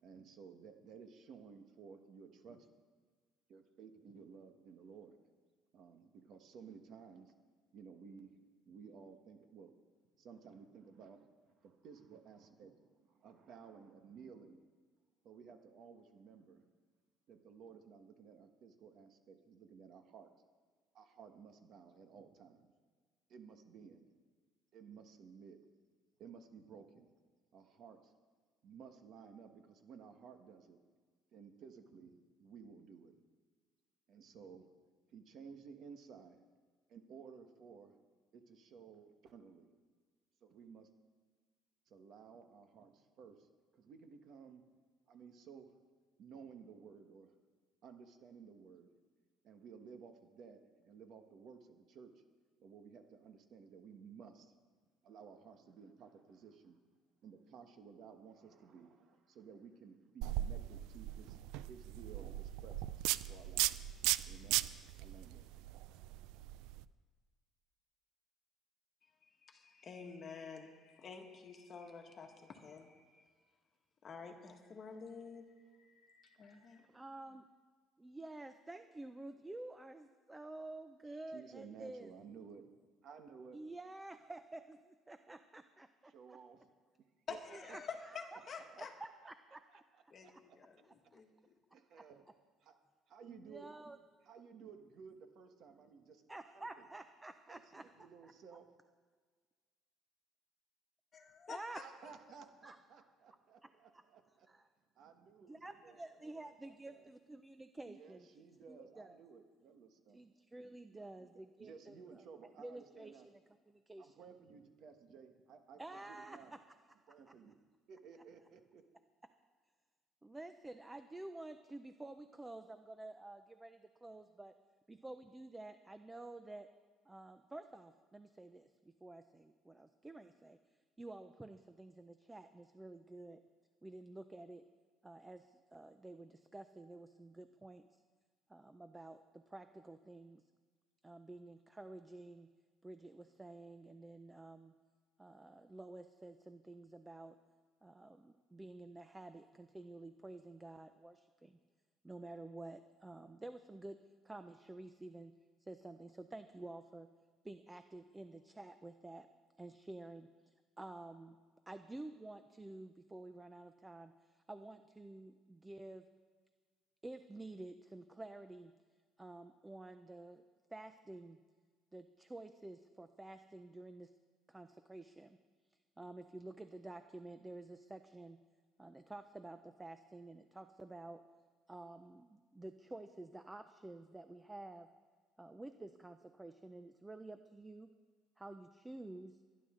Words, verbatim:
And so that, that is showing forth your trust, your faith, and your love in the Lord. Um, because so many times, you know, we we all think, well, sometimes we think about the physical aspect of bowing or kneeling, but we have to always remember that the Lord is not looking at our physical aspect. He's looking at our heart. Our heart must bow at all times. It must bend. It must submit. It must be broken. Our hearts must line up, because when our heart does it, then physically we will do it. And so he changed the inside in order for it to show externally. So we must allow our hearts first, because we can become, I mean, so knowing the word or understanding the word, and we'll live off of that and live off the works of the church. But what we have to understand is that we must allow our hearts to be in proper position, in the posture where God wants us to be, so that we can be connected to his, his will and his presence for our lives. Amen. Amen. Thank you so much, Pastor Ken. All right, Pastor Marlene. Go ahead. Um, yes, thank you, Ruth. You are so good She's at a natural. This. I knew it. I knew it. Yes. Show off. Thank you, guys. Thank you. Uh, how, how you do no. it? How you do it good the first time? I mean, just perfect. Excellent. Your little self. I knew it. Definitely have the gift of communication. Yes, she, she does. does. I knew it. That little stuff. She truly does. The gift Jesse, of you in trouble. administration and communication. I'm praying for you, Pastor Jay. I, I can't get it now. I'm praying for you. Listen, I do want to, before we close, I'm going to uh, get ready to close. But before we do that, I know that, um, first off, let me say this before I say what I was getting ready to say. You all were putting some things in the chat, and it's really good. We didn't look at it uh, as uh, they were discussing. There were some good points um, about the practical things um, being encouraging, Bridget was saying, and then um, uh, Lois said some things about Um, being in the habit, continually praising God, worshiping, no matter what. Um, there were some good comments. Sharice even said something. So thank you all for being active in the chat with that and sharing. Um, I do want to, before we run out of time, I want to give, if needed, some clarity um, on the fasting, the choices for fasting during this consecration. Um, if you look at the document, there is a section uh, that talks about the fasting, and it talks about um, the choices, the options that we have uh, with this consecration. And it's really up to you how you choose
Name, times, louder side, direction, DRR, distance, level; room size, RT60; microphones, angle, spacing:
voice 1, 0.0-2.7 3.5-5.2 5.7-7.3 7.7-8.3 8.7-9.7 10.2-11.3 11.6-14.6 15.2-16.7 17.3-20.3 20.9-22.7 23.3-24.1 24.7-25.6 26.2-27.1 27.5-28.1 28.6-30.8 31.3-33.1 34.1-34.7 35.1-36.4 36.9-38.0 38.3-39.7 40.4-40.9 41.9-43.5 43.7-44.6 45.1-45.7 46.2-47.3 47.8-48.9 49.4-52.2 52.6-54.5 55.0-56.8 57.2-61.4 61.7-63.7 64.3-64.6 65.0-65.5 65.8-66.1 81.1-82.7 83.0-83.6 86.1-86.7 87.3-87.6 88.3-88.4 88.7-88.9 89.7-89.8 90.2-90.6 91.7-92.2 92.6-92.8 93.1-93.7 94.2-96.2 96.5-96.8 97.5-98.7 101.7-104.5 104.9-107.1 107.8-110.2 110.9-111.3 111.6-113.3 114.0-116.6 117.1-117.6 117.9-118.8, right 6 dB, 50° right, 6 dB, 1.3 m, -56 dB
sound 1, 60.2-66.8, right 15 dB, 85° right, 0.4 m, -38 dB
voice 2, 69.4-73.2 74.0-76.9 87.3-88.9 90.1-91.5 101.1-101.8, left 5 dB, 35° left, 3 dB, 1.7 m, -50 dB
voice 3, 76.9-77.5 78.0-82.1 83.5-86.4 87.5-88.5 89.0-89.8 90.3-90.4 91.1-91.2 93.2-94.0 96.3-98.3 101.5-102.1 102.6-102.8 103.6-104.0 104.5-104.7 105.4-108.4 108.7-109.2 110.1-112.2 112.6-113.4 113.7-114.1 115.8-116.6 117.1-117.3 120.2-124.5 124.9-126.7 127.1-130.6 131.0-133.4 133.8-134.6 135.0-138.0 138.5-140.4 141.0-142.5 142.8-144.7 145.2-147.4 147.8-151.6 152.0-154.0 154.2-155.3 155.6-157.1 157.4-159.3 159.6-161.4 161.7-166.1 167.0-168.7 169.2-170.4 170.7-171.4 171.9-174.1 174.5-175.4 176.0-178.4 178.8-181.2 181.7-184.9 185.4-187.9 188.4-189.4, right 2 dB, 10° right, 9 dB, 0.5 m, -51 dB
23.5 x 11.0 x 3.8 m, 1.5 s
cardioid pair, 150°, 0 cm